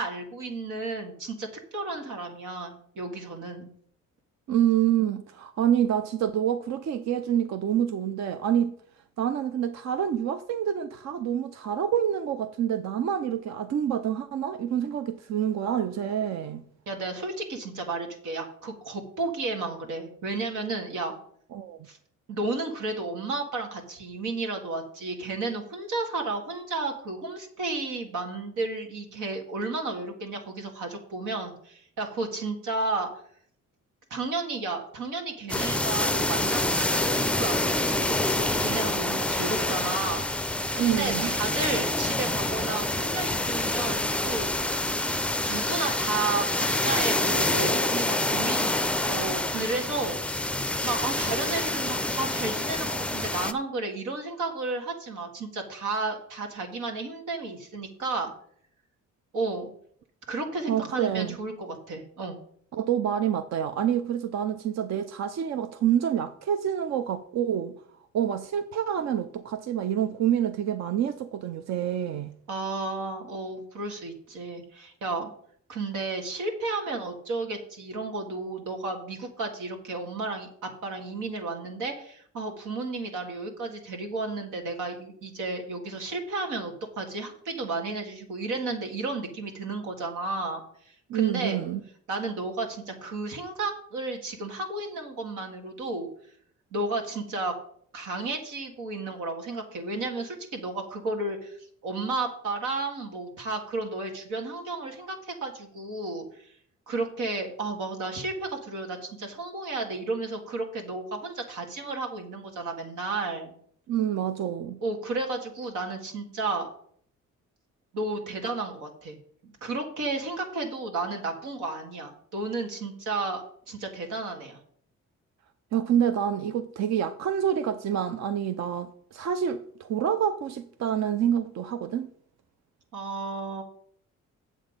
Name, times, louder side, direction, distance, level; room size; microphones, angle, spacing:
voice 1, 0.0-3.7 16.9-21.2 21.9-22.0 22.3-33.1 34.1-40.2 40.7-44.5 45.5-50.2 50.8-58.3 59.3-59.7 60.3-62.4 72.5-75.3 75.7-90.6 91.1-91.6 92.1-96.1 96.7-97.5 97.9-106.5 106.9-113.5 114.8-116.7 117.9-119.2 119.4-124.6 132.9-133.6, right 3 dB, 90° right, 2.0 m, -32 dB
voice 2, 4.5-8.8 9.2-16.6 21.5-21.8 40.8-41.3 60.7-61.4 62.7-67.7 68.1-72.3 91.1-91.8 113.9-114.8 125.7-132.1, right 9 dB, 60° right, 0.6 m, -27 dB
sound 1, 35.5-53.5, left 1 dB, 5° left, 0.5 m, -27 dB
7.7 x 7.4 x 5.2 m
cardioid pair, 90°, 30 cm